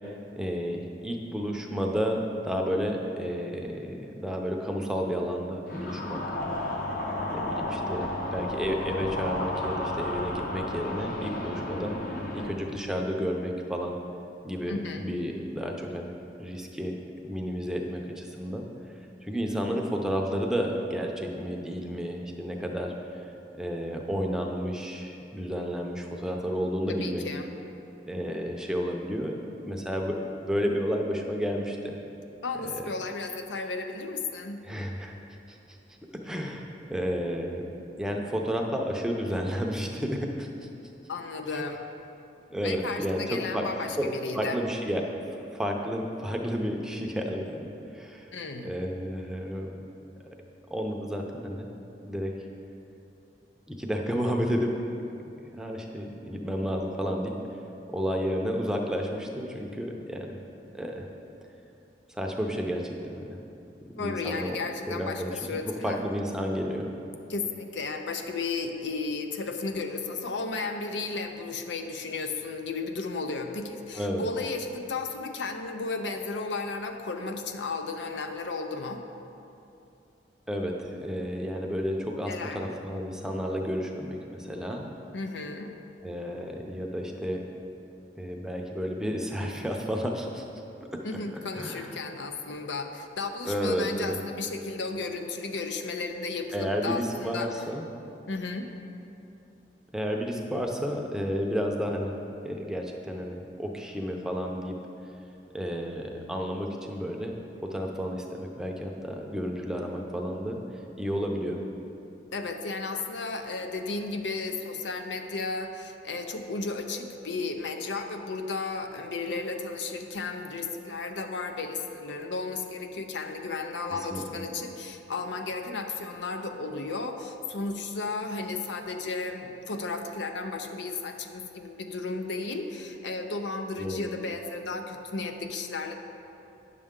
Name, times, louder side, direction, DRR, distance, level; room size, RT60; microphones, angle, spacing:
voice 1, 0.3-6.2 6.6-6.7 7.2-12.0 12.3-14.0 14.4-16.1 16.4-17.0 17.2-18.7 19.2-23.2 23.6-27.2 28.1-32.0 32.6-32.9 34.6-35.1 35.5-35.6 36.2-37.7 38.0-40.5 41.5-41.6 42.5-43.7 44.0-44.1 44.3-45.1 45.5-48.3 48.6-49.8 50.7-51.7 52.0-52.3 53.7-54.7 55.5-57.3 57.9-60.4 60.7-61.1 62.1-63.4 63.9-64.6 64.9-65.3 65.8-66.9 73.9-74.3 80.5-84.9 86.0-87.4 88.2-90.4 91.5-91.9 93.5-94.2 96.5-97.8 99.9-102.2 102.4-104.7 105.5-107.4 107.7-110.6 110.9-111.6 124.1-124.4 133.8-134.1, equal, 5° right, 0 dB, 0.6 m, -31 dB
sound 1, 5.7-12.5, left 1 dB, 50° left, 0.8 m, -32 dB
voice 2, 14.7-15.1 27.0-27.5 32.4-34.6 41.1-41.8 42.6-44.6 48.3-48.7 64.0-66.0 67.3-79.0 82.3-82.7 85.1-85.8 91.0-97.5 98.3-98.7 112.3-135.9, left 3 dB, 85° left, 5 dB, 0.6 m, -34 dB
9.6 x 6.6 x 3.7 m, 2.7 s
head